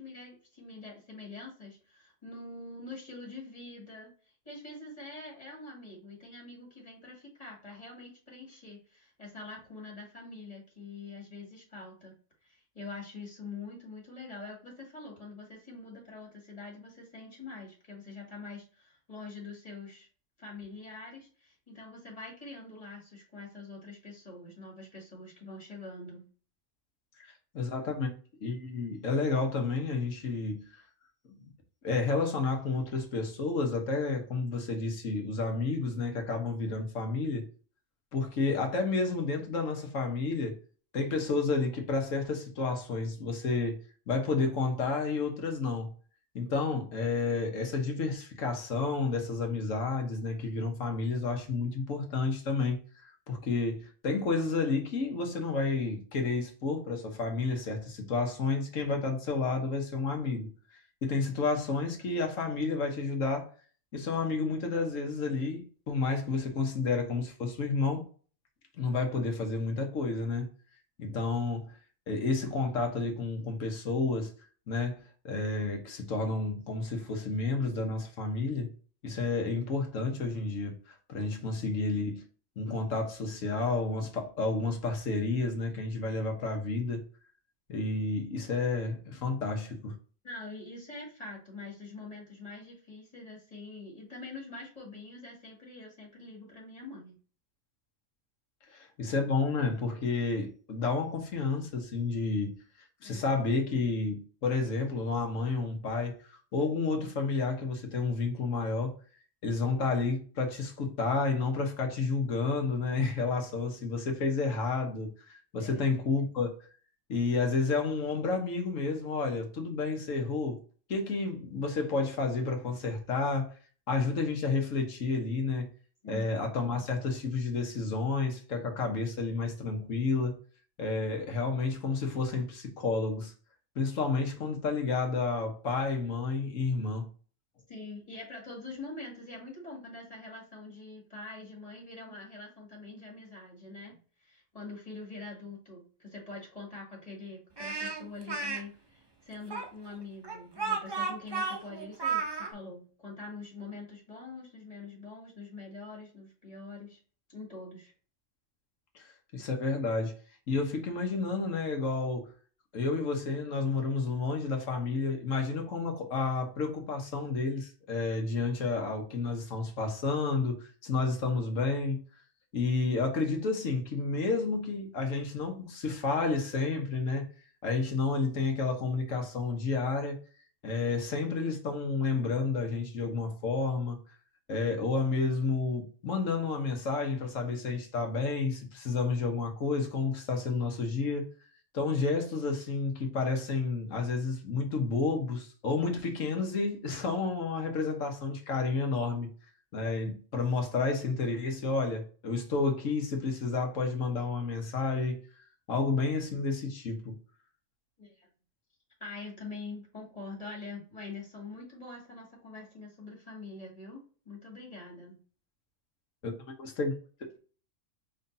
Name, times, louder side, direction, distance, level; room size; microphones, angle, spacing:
voice 1, 0.0-4.1 4.5-12.2 12.4-20.1 20.4-26.3 90.2-97.2 103.0-103.3 115.6-115.8 126.0-126.3 137.7-157.0 157.3-157.9 208.0-208.3 209.0-214.0 214.3-215.2, left 3 dB, 30° left, 2.1 m, -45 dB
voice 2, 27.2-28.1 28.4-30.6 31.3-31.4 31.8-37.4 38.1-40.5 40.9-43.8 44.1-45.9 46.3-60.5 61.0-63.5 63.9-68.0 68.8-70.5 71.0-71.7 72.1-74.3 74.7-78.7 79.0-80.7 81.1-82.2 82.6-87.0 87.7-90.0 98.7-102.5 103.0-108.9 109.4-116.5 117.1-120.6 120.9-123.5 123.9-125.7 126.1-130.3 130.8-133.3 133.8-137.1 158.9-160.1 160.5-162.3 162.7-172.0 172.5-177.3 177.6-180.2 180.6-184.0 184.5-191.2 191.7-199.3 199.7-205.2 205.7-207.1 216.2-216.3 216.6-216.9, left 4 dB, 75° left, 1.4 m, -30 dB
Speech, 147.6-148.6 149.5-152.5, right 4 dB, 35° right, 0.4 m, -33 dB
5.4 x 3.2 x 2.7 m
omnidirectional pair, 1.4 m